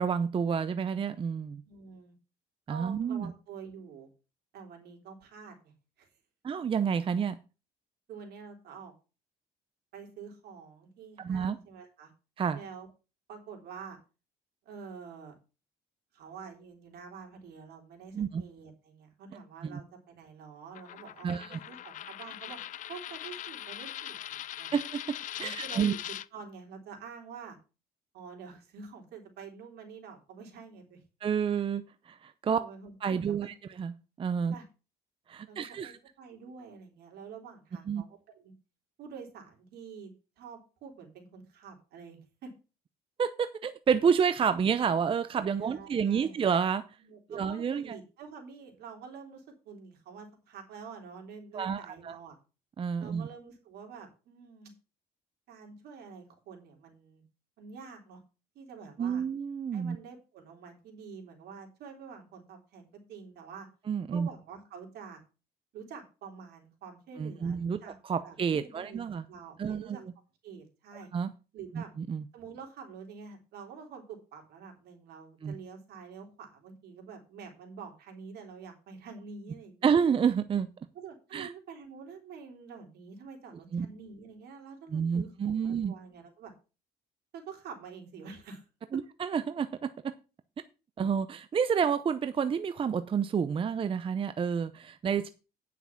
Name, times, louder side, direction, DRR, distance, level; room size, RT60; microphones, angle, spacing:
voice 1, 0.0-1.6 2.7-3.3 6.4-7.4 11.2-11.6 12.4-12.6 18.1-18.4 19.6-19.8 21.2-21.6 24.7-25.9 31.2-32.6 33.0-33.9 34.2-34.5 35.3-36.0 37.9-38.0 43.2-46.8 47.3-47.9 51.5-52.2 52.8-53.3 59.0-60.0 63.9-64.3 67.2-67.8 68.0-69.2 69.6-70.0 71.1-71.3 71.7-72.2 75.4-75.5 79.8-80.7 81.3-81.5 83.7-83.9 84.9-85.9 88.9-90.1 91.0-95.3, right 7 dB, 30° right, 12 dB, 0.6 m, -29 dB
voice 2, 1.6-2.2 2.7-4.1 4.5-6.1 8.1-8.9 9.9-12.1 12.5-12.9 13.3-14.0 14.6-15.3 16.1-22.6 22.9-24.7 25.4-27.6 28.1-31.0 32.4-33.5 34.5-34.6 35.5-38.5 39.0-42.5 45.6-46.4 47.0-52.4 53.0-54.7 55.5-57.2 57.6-58.2 58.5-59.2 59.7-63.7 64.1-65.2 65.7-67.9 68.2-68.3 68.6-69.0 69.3-70.0 70.4-71.1 71.5-71.9 72.3-79.9 80.9-86.5 87.3-88.6 88.9-89.0, right 6 dB, 70° right, 2 dB, 3.4 m, -47 dB
Coin (dropping), 20.7-26.3, left 12 dB, 50° left, 0.4 m, -41 dB
9.6 x 5.9 x 5.8 m, 0.33 s
cardioid pair, 110°, 17 cm